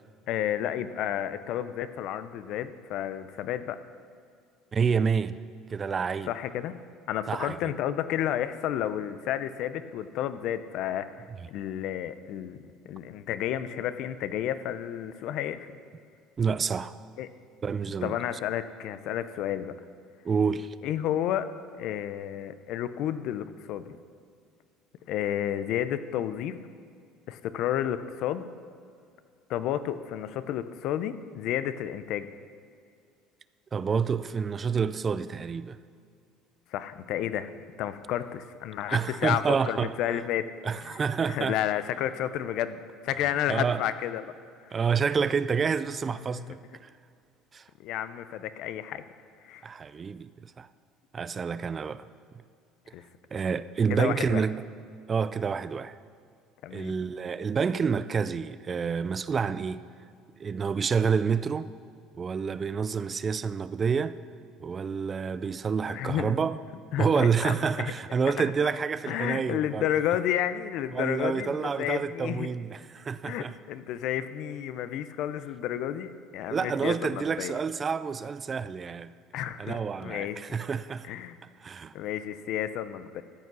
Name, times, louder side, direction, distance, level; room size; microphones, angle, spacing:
voice 1, 0.3-3.8 6.3-6.8 7.1-11.1 11.5-12.6 12.9-15.7 17.2-17.3 18.0-19.8 20.8-21.5 21.7-23.9 25.1-26.6 27.3-28.5 29.5-32.3 36.7-37.5 37.8-40.5 40.8-41.0 41.3-44.3 46.3-46.6 47.8-49.0 49.4-49.6 52.9-53.0 53.9-54.4 56.6-56.9 65.9-66.3 66.9-67.9 68.4-68.5 69.1-72.5 73.2-77.6 79.3-80.4 81.1-81.4 81.9-83.2, left 11 dB, 60° left, 0.6 m, -31 dB
voice 2, 4.7-5.4 5.7-6.3 7.3-7.8 16.4-17.0 17.6-18.2 20.2-20.8 33.7-35.8 38.9-39.9 40.6-41.6 43.5-43.8 44.7-46.9 47.5-47.6 49.6-50.7 51.1-52.1 53.3-54.6 55.1-56.0 56.7-59.8 60.4-61.7 62.1-64.2 64.6-66.6 67.0-69.9 70.9-73.5 76.5-79.1 79.6-81.1 81.6-81.9, right 6 dB, 25° right, 0.3 m, -28 dB
14.0 x 8.3 x 6.1 m
cardioid pair, 135°, 0 cm